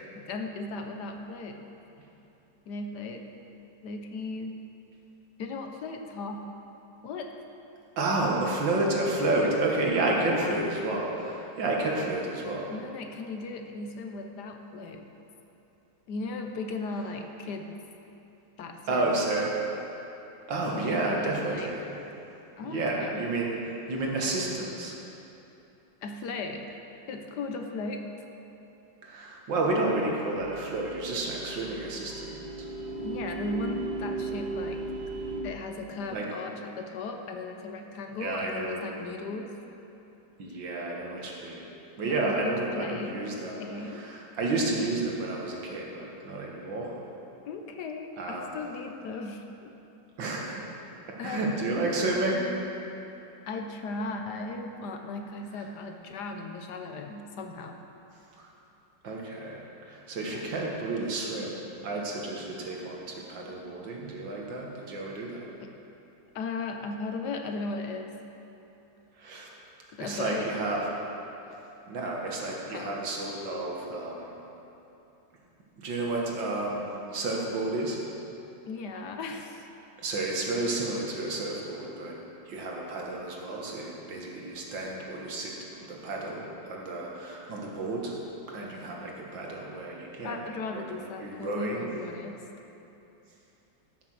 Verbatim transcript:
And is that without floats? You know, floats? Floaties? Do you know what floats are? What? Oh, a float, a float. Okay, yeah, I can float as well. Yeah, I can float as well. No, no, can you do it? Can you swim without floats? You know, beginner, like, kids, that's... Oh, so... Oh, yeah, definitely. Oh, yeah, okay. you mean, you mean assistance? A float? It's called a float? Well, we don't really call that a float, it's just like swimming assistant. Yeah, the one that's shaped like, it has a curved like, arch at the top, and then it's a rectangle, yeah, and then there's like noodles. Yeah, I know what you mean. But yeah, I don't, I don't use them. I used to use them when I was a kid, but not anymore. Okay, um, I still need them. Do you like swimming? I try, but like I said, I drown in the shallow end somehow. Okay, so if you can't really swim, I'd suggest you take on to paddle boarding. Do you like that? Did you ever do that? Uh, I've heard of it. I don't know what it is. It's like you have, no, it's like you have a sort of, um, do you know what um, surfboard is? Yeah. So it's very similar to a surfboard, but you have a paddle as well. So basically you stand or you sit on the paddle on the, on the board, and you have like a paddle where you can. I'd rather do surfboard. Rowing.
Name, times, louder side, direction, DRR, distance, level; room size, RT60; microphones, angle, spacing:
voice 1, 0.1-1.6 2.7-3.2 3.8-4.5 5.4-6.5 7.0-7.3 10.2-10.6 12.7-15.1 16.1-17.7 18.6-19.1 20.7-21.7 22.6-23.2 26.0-26.8 27.1-28.1 33.0-34.8 35.4-39.5 42.0-43.2 43.6-44.0 47.5-49.8 51.2-51.9 53.5-57.8 60.2-60.5 65.6-65.7 66.3-68.2 69.9-70.5 72.7-73.0 78.7-79.7 90.2-92.5, left 3 dB, 70° left, 4 dB, 1.3 m, -37 dB
voice 2, 8.0-12.7 18.9-19.7 20.5-21.9 22.6-25.0 29.0-32.7 36.1-36.3 38.2-38.8 40.4-41.6 42.0-46.9 48.2-48.5 50.2-50.7 51.1-52.5 55.5-55.6 58.4-58.5 59.0-65.4 69.2-69.5 70.0-70.9 71.9-74.4 75.8-78.0 80.0-82.2 82.5-85.6 85.8-88.2 88.5-91.9, right 2 dB, 80° right, -2 dB, 2.3 m, -31 dB
sound 1, 30.4-35.4, right 3 dB, 50° right, 2.1 m, -36 dB
14.0 x 6.7 x 6.4 m, 2.9 s
omnidirectional pair, 2.0 m